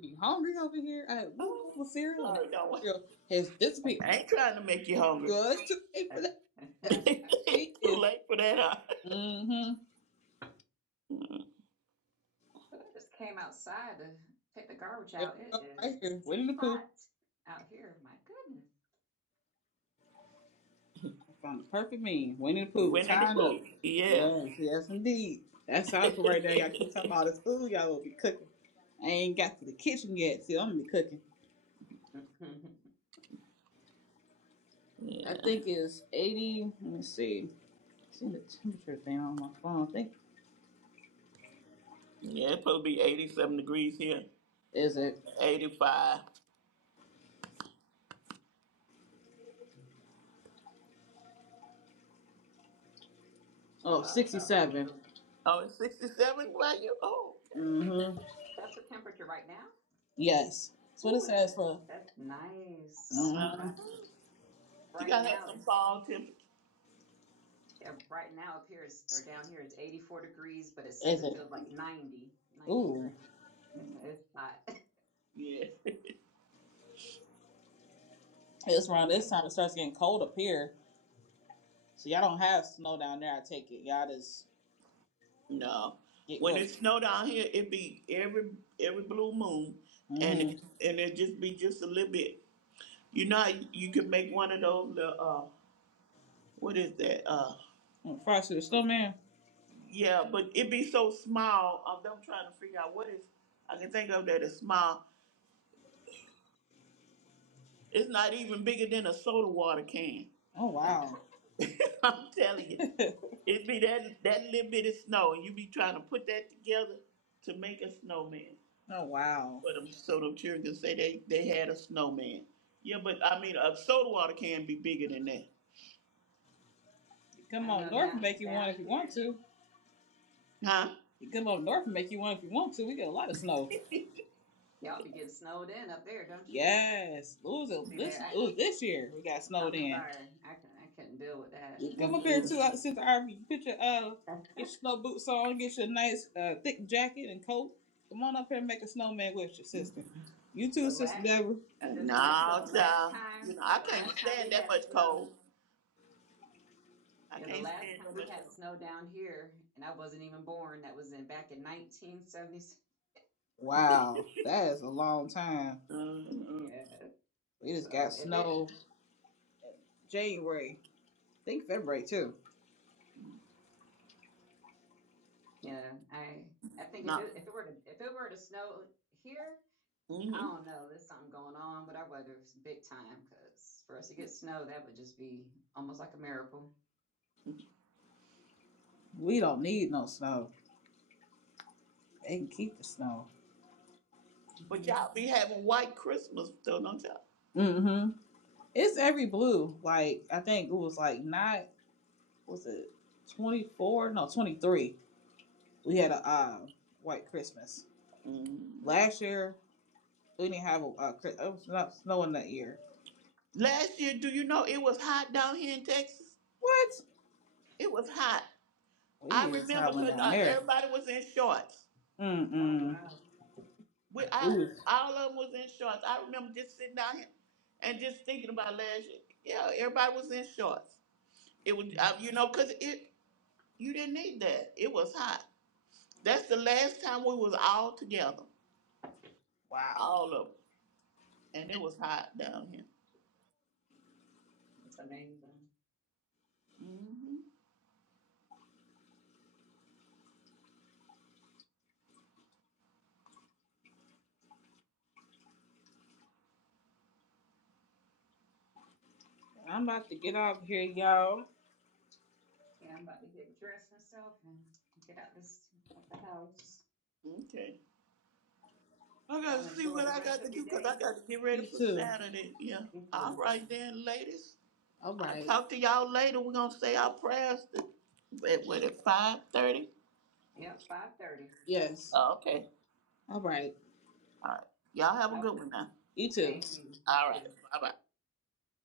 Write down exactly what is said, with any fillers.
You hungry over here? I had one for cereal. Oh, no. Cereal has disappeared. I ain't trying to make you hungry. Good. It's too late for that. It's too late for that, huh? Mm-hmm. Mm-hmm. I just came outside to take the garbage out. It is right here. Winnie the Pooh. Out here. My goodness. I found the perfect meme. Winnie the Pooh. Winnie the Pooh. Yeah. Yes, yes, indeed. That's how I feel right there. Y'all keep talking about this food. Y'all will be cooking. I ain't got to the kitchen yet. See, I'm gonna be cooking. Yeah. I think it's eighty. Let me see. See the temperature thing on my phone. I think. Yeah, it's supposed to be eighty-seven degrees here. Is it? eighty-five. Oh, sixty-seven. Oh, it's sixty-seven? Why you? Oh. Mm-hmm. That's the temperature right now? Yes. That's what Ooh, it says for. That's nice. Mm-hmm. Right, you gotta have some fall temperature. Yeah, right now up here is, or down here it's eighty-four degrees, but it says it feels like ninety. ninety Ooh. Degrees. It's hot. Yeah. It's around this time it starts getting cold up here. So y'all don't have snow down there, I take it. Y'all just no. When it snow down here, it be every every blue moon, mm-hmm. and it, and it just be just a little bit. You know, how you can make one of those little uh, what is that? Uh, Frosty the Snowman. Yeah, but it be so small. I'm, I'm trying to figure out what is. I can think of that as small. It's not even bigger than a soda water can. Oh wow. I'm telling you, it be that that little bit of snow, and you be trying to put that together to make a snowman. Oh wow! But um, so them children can say they they had a snowman. Yeah, but I mean a soda water can be bigger than that. You come on north and make you one if you want to. Huh? You come up north and make you one if you want to. We get a lot of snow. Y'all be getting snowed in up there, don't you? Yes. Ooh, this, yeah, ooh, this year we got snowed I'm in. Sorry. I can couldn't deal with that. You come up here too, uh, since the R V. Put your uh, get your snow boots on, get your nice uh, thick jacket and coat. Come on up here and make a snowman with your sister. You too, the Sister Deborah. No, child. You know, I can't stand that much cold. I can't stand that much cold. We had snow down here, and I wasn't even born. That was in back in nineteen seventies. Wow, that is a long time. Mm-hmm. Yeah. We just got so, snow. January, I think February too. Yeah, I I think no. if, it, if it were to if it were to snow here, mm-hmm. I don't know. There's something going on, but our weather is big time because for us to get snow, that would just be almost like a miracle. We don't need no snow. They can keep the snow. But y'all be having white Christmas though, don't y'all? Mm-hmm. It's every blue. Like, I think it was like not, was it twenty-four? No, twenty-three. We had a uh, white Christmas. Mm-hmm. Last year, we didn't have a, uh, it was not snowing that year. Last year, do you know it was hot down here in Texas? What? It was hot. We I remember because uh, everybody was in shorts. Mm-mm. We, I, all of them was in shorts. I remember just sitting down here and just thinking about last year. Yeah, everybody was in shorts. It was, uh, you know, because it, you didn't need that. It was hot. That's the last time we was all together. Wow. All of them. And it was hot down here. It's amazing. Mm-hmm. I'm about to get off here, y'all. Yeah, I'm about to get dressed myself and get out this out the house. Okay. I got to see what I got to do because I got to get ready for Saturday. Yeah. Mm-hmm. All right then, ladies. All right. I'll talk to y'all later. We're going to say our prayers at, what, at five thirty? Yeah, five thirty. Yes. Oh, okay. All right. All right. Y'all have a good one now. You too. You. All right. Bye-bye.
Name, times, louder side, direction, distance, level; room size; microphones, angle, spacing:
voice 1, 0.0-2.4 2.8-3.0 3.3-4.0 5.3-6.3 7.5-8.0 9.1-9.8 15.8-16.8 21.4-23.5 24.1-25.4 25.7-26.7 27.1-28.3 29.0-31.0 35.2-37.5 38.1-40.1 41.4-41.6 41.9-42.0 44.7-45.2 49.8-49.9 51.2-51.8 53.8-54.9 57.5-58.6 60.2-60.7 61.0-61.8 63.1-63.7 64.7-64.8 69.1-69.2 71.0-71.3 72.7-73.8 76.8-77.2 78.4-80.7 82.0-84.4 86.3-86.6 90.1-90.5 98.0-99.1 110.5-111.2 113.0-113.3 118.9-119.6 127.5-129.4 131.3-133.7 136.5-140.0 141.8-144.2 144.8-147.7 148.1-149.9 150.5-151.6 153.9-154.3 163.6-165.8 167.6-168.7 169.6-169.8 170.1-170.8 171.5-172.3 189.1-190.5 192.2-193.3 197.5-198.1 198.7-201.7 202.5-202.9 203.4-204.9 205.8-206.7 207.0-207.8 208.8-209.5 210.4-212.9 216.6-217.0 219.2-220.6 222.2-223.0 224.4-224.7 239.7-240.1 259.6-261.4 271.5-272.1 275.0-275.5 281.7-282.1 283.3-283.7 286.2-286.8, left 4 dB, 30° left, 0.4 m, -33 dB
voice 2, 1.4-1.7 2.2-2.9 4.0-5.7 6.9-9.2 11.1-11.4 21.0-21.1 22.8-24.3 26.0-26.6 27.0-27.1 35.0-35.4 42.2-44.3 45.4-46.2 55.5-57.9 63.3-64.1 65.0-65.4 65.7-66.3 73.7-74.0 75.4-76.1 77.0-77.2 85.5-85.9 86.4-89.7 90.2-90.4 90.8-92.4 92.8-95.5 96.6-97.7 99.7-103.2 103.7-105.0 106.1-106.2 107.9-110.3 111.6-112.8 113.5-117.0 117.4-118.6 119.6-122.4 122.8-125.4 125.8-125.9 130.6-131.0 133.3-133.4 133.7-134.1 137.8-137.9 142.0-142.5 149.7-150.3 151.8-153.1 153.4-155.3 157.3-158.3 163.9-164.0 164.4-164.5 165.9-166.7 173.2-173.4 177.0-177.2 180.1-180.5 187.5-187.6 194.7-197.2 208.2-208.9 213.5-216.2 217.8-218.5 219.3-221.8 224.1-224.6 224.9-227.3 227.8-230.9 231.7-233.1 233.8-235.4 236.2-238.5 240.0-240.5 241.5-242.8 246.8-247.4 267.2-267.8 269.3-274.5 275.2-277.9 278.3-279.9 282.1-282.7 284.4-284.6 284.9-285.8 287.1-287.4 287.7-287.9, right 8 dB, 80° right, 0.4 m, -32 dB
voice 3, 6.6-7.0 10.4-10.6 12.7-15.9 16.6-16.8 17.4-18.6 32.1-32.7 54.0-55.0 58.6-59.7 61.0-61.5 61.9-63.7 64.9-65.6 67.8-73.2 73.9-74.8 79.0-79.3 110.8-110.9 127.6-129.1 134.8-136.6 137.9-138.3 139.6-142.7 144.3-144.7 150.8-151.2 151.9-155.2 157.4-162.8 166.3-167.1 167.8-168.5 175.6-178.9 179.2-179.6 180.3-186.7 194.5-195.0 217.6-217.8 222.6-223.2 224.2-224.3 231.9-232.0 239.2-239.3 245.0-245.7 262.8-264.7 265.0-265.6 266.1-266.8 269.5-271.0 272.9-273.4 280.6-281.6 285.3-285.4 286.4-287.5, right 2 dB, 15° right, 0.7 m, -47 dB
5.0 x 2.8 x 2.3 m
head